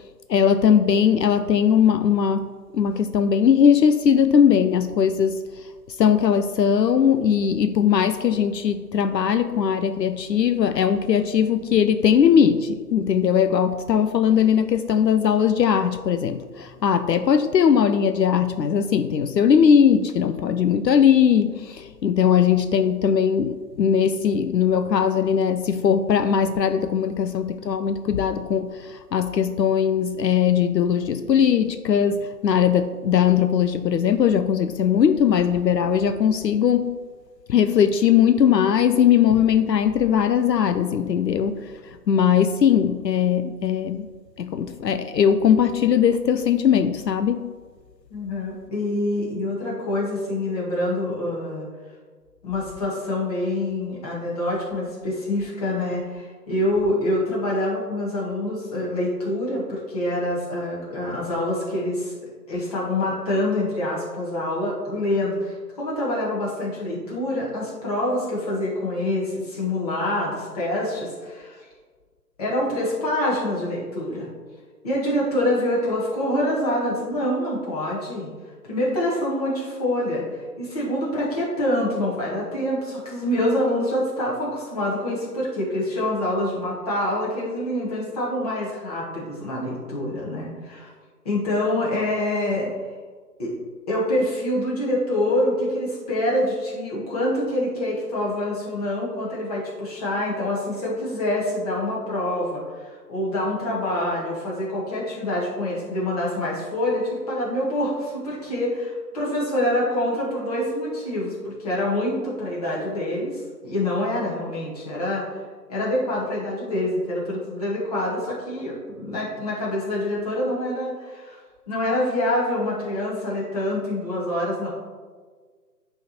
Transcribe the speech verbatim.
ela também, ela tem uma, uma, uma questão bem enrijecida também. As coisas são o que elas são e, e por mais que a gente trabalhe com a área criativa, é um criativo que ele tem limite, entendeu? É igual que tu estava falando ali na questão das aulas de arte, por exemplo. Ah, até pode ter uma aulinha de arte, mas assim, tem o seu limite, não pode ir muito ali. Então, a gente tem também, nesse, no meu caso ali, né, se for pra, mais para a área da comunicação, tem que tomar muito cuidado com as questões é, de ideologias políticas. Na área da, da antropologia, por exemplo, eu já consigo ser muito mais liberal e já consigo refletir muito mais e me movimentar entre várias áreas, entendeu? Mas, sim, é, é, é como, é, eu compartilho desse teu sentimento, sabe? Uhum. E, e outra coisa, assim, lembrando... Uh... uma situação bem anedótica, mas específica, né? Eu, eu trabalhava com meus alunos uh, leitura, porque eram as, uh, as aulas que eles, eles estavam matando, entre aspas, a aula, lendo. Como eu trabalhava bastante leitura, as provas que eu fazia com eles, simulados, testes, eram três páginas de leitura. E a diretora viu aquilo, ela ficou horrorizada, ela disse, não, não pode. Primeiro, está gastando um monte de folha. E segundo, para que tanto? Não vai dar tempo. Só que os meus alunos já estavam acostumados com isso. Por quê? Porque eles tinham as aulas de matar a aula que eles liam. Então, eles estavam mais rápidos na leitura, né? Então, é, é o perfil do diretor, o que, que ele espera de ti, o quanto que ele quer que tu avance ou não, o quanto ele vai te puxar. Então, assim, se eu quisesse dar uma prova, ou dar um trabalho, ou fazer qualquer atividade com eles, que demandasse mais folha, eu tinha que pagar do meu bolso, porque o professor era contra por dois motivos, porque era muito para a idade deles, e não era realmente, era, era adequado para a idade deles, literatura tudo adequada, só que na, na cabeça da diretora não era, não era viável uma criança ler tanto em duas horas, não.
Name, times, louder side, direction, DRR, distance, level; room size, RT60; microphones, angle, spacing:
voice 1, 0.3-5.7 6.0-37.0 37.5-41.8 42.1-44.1 44.4-47.5, left 8 dB, 80° left, 10 dB, 0.6 m, -20 dB
voice 2, 48.1-51.7 52.4-62.1 62.5-71.7 72.4-74.3 74.8-78.3 78.6-80.2 80.6-90.9 91.2-92.7 93.4-93.5 93.9-115.2 115.7-121.4 121.7-124.7, left 1 dB, 25° left, -6 dB, 1.7 m, -26 dB
10.5 x 3.5 x 4.2 m, 1.5 s
figure-of-eight pair, 155°, 50 cm